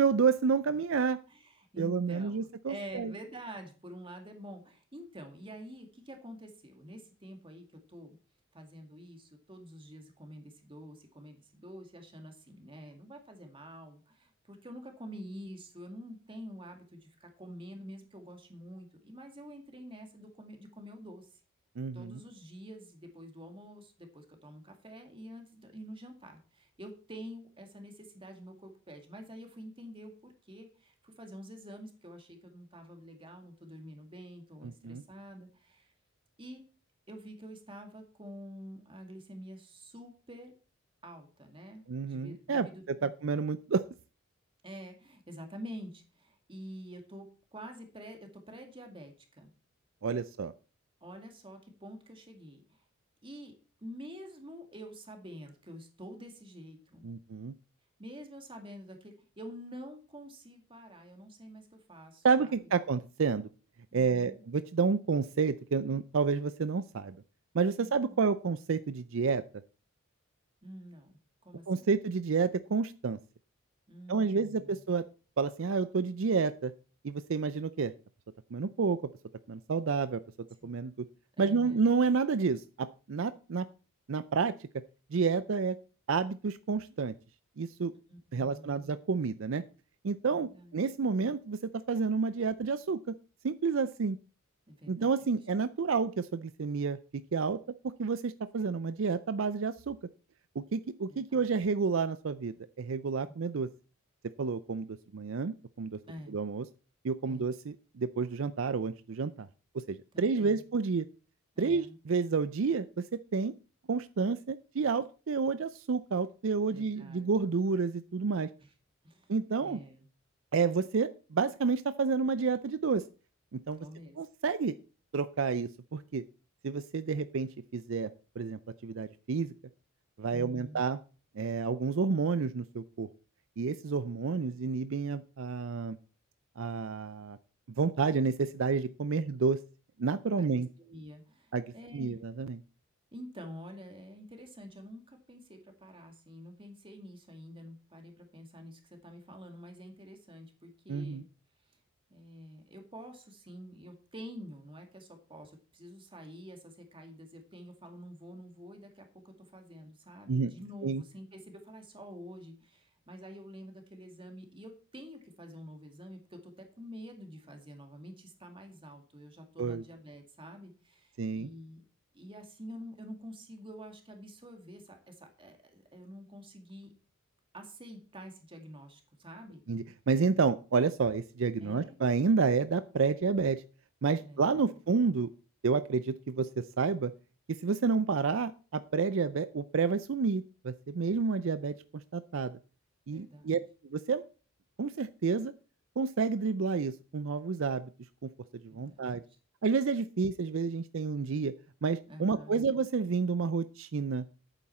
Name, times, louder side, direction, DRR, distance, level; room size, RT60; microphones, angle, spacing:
voice 1, 0.0-1.2 1.8-3.1 21.8-22.2 34.6-35.0 41.9-43.8 50.0-50.5 57.0-57.5 62.2-63.5 63.9-67.2 67.5-69.4 71.7-73.2 74.1-75.0 75.4-76.7 77.0-77.9 78.5-79.0 79.5-80.2 80.6-80.9 81.4-83.7 84.1-84.5 85.1-85.8 86.1-87.1 87.6-87.9 88.3-89.6 90.0-91.6 91.9-93.1 93.4-94.2 94.9-97.6 98.0-100.0 100.6-103.7 104.4-106.0 106.3-106.6 107.0-109.5 109.7-111.1 111.6-112.9 113.3-113.5 113.9-118.5 119.3-119.8 120.5-123.0 123.5-123.9 124.2-124.7 125.1-126.2 126.6-128.1 128.4-129.5 130.2-131.0 131.4-133.1 133.6-136.0 136.6-137.4 137.8-139.6 140.0-140.7 141.5-141.6 141.9-142.6 150.9-151.2 160.3-160.5 160.8-161.0 169.6-169.8 171.2-171.5 179.7-183.6 184.0-185.3 185.6-186.5 186.8-187.1 187.6-191.7 192.1-192.6 193.1-193.6 193.9-194.2 194.8-195.5 196.0-197.9 198.2-198.3 198.6-199.2 199.6-201.5 201.8-204.2, right 5 dB, 65° right, 14 dB, 0.5 m, -30 dB
voice 2, 1.3-8.2 8.5-21.4 21.9-35.9 36.4-36.6 37.1-40.5 41.0-43.1 44.6-47.3 47.5-49.5 51.0-52.8 53.2-53.5 53.8-57.1 58.0-62.7 63.9-64.4 67.8-68.2 70.6-71.9 73.9-74.8 80.6-80.7 81.4-81.9 88.1-88.9 90.3-90.8 94.7-95.2 101.1-101.5 106.0-106.4 107.2-107.5 110.1-110.6 111.5-112.0 116.7-117.3 118.6-118.7 119.0-119.3 119.6-120.1 123.8-124.2 130.3-130.8 139.1-139.3 140.4-142.2 143.1-151.3 152.1-171.8 172.1-176.9 177.5-179.6 181.6-182.0 184.2-184.7 193.1-193.6 198.7-199.2 202.1-202.6, equal, 25° right, 5 dB, 2.2 m, -48 dB
11.0 x 9.0 x 4.3 m, 0.36 s
head